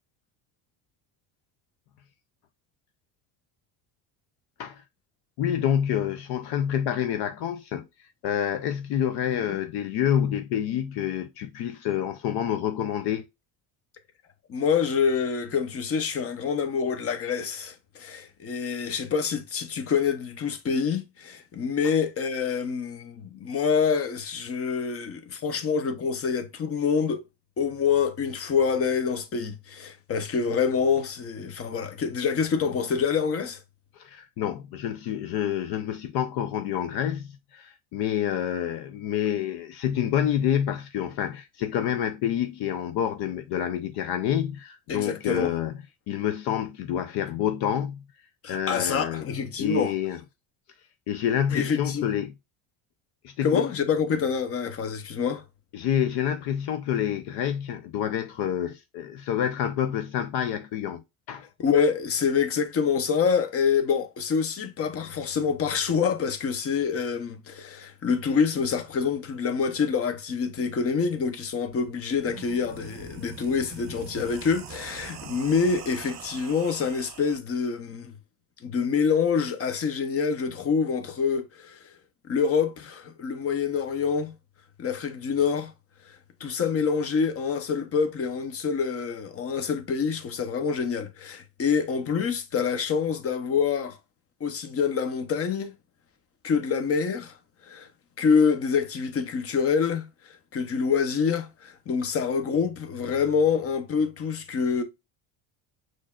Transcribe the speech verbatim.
Oui, donc euh, je suis en train de préparer mes vacances. Euh, est-ce qu'il y aurait euh, des lieux ou des pays que tu puisses euh, en ce moment me recommander? Moi, je, comme tu sais, je suis un grand amoureux de la Grèce. Et je sais pas si, si tu connais du tout ce pays, mais euh, moi, je, franchement, je le conseille à tout le monde au moins une fois d'aller dans ce pays. Parce que vraiment, c'est... Enfin voilà. Qu- Déjà, qu'est-ce que t'en penses? T'es déjà allé en Grèce? Non, je ne suis, je, je ne me suis pas encore rendu en Grèce, mais, euh, mais c'est une bonne idée parce que, enfin, c'est quand même un pays qui est en bord de, de la Méditerranée, donc Exactement. euh, il me semble qu'il doit faire beau temps. Ah ça, euh, effectivement. et, et j'ai l'impression que Effectivement. les... Je Comment? t'écoute. J'ai pas compris ta dernière phrase, excuse-moi. J'ai, j'ai l'impression que les Grecs doivent être, euh, ça doit être un peuple sympa et accueillant. Ouais, c'est exactement ça. Et bon, c'est aussi pas par, forcément par choix, parce que c'est euh, le tourisme, ça représente plus de la moitié de leur activité économique, donc ils sont un peu obligés d'accueillir des, des touristes et d'être gentils avec eux. Mais effectivement, c'est un espèce de, de mélange assez génial, je trouve, entre l'Europe, le Moyen-Orient, l'Afrique du Nord. Tout ça mélangé en un seul peuple et en une seule, euh, en un seul pays, je trouve ça vraiment génial. Et en plus, t'as la chance d'avoir aussi bien de la montagne que de la mer, que des activités culturelles, que du loisir. Donc ça regroupe vraiment un peu tout ce que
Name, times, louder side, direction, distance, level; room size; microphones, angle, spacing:
voice 1, 5.4-7.8 8.2-13.3 34.0-45.7 46.1-48.0 48.5-50.2 51.1-52.3 53.2-53.7 55.7-61.0 61.3-61.5, left 10 dB, 60° left, 0.6 m, -28 dB
voice 2, 14.5-27.2 27.6-33.6 44.9-45.5 48.4-49.9 51.5-52.1 53.4-55.4 61.6-78.1 78.6-81.9 82.2-84.3 84.8-85.7 86.0-94.0 94.4-95.7 96.4-97.3 97.6-97.9 98.2-104.8, left 6 dB, 30° left, 0.8 m, -26 dB
sound 1, 71.7-71.8 72.1-77.4, right 8 dB, 40° right, 0.8 m, -43 dB
6.3 x 3.2 x 2.4 m
cardioid pair, 140°, 45 cm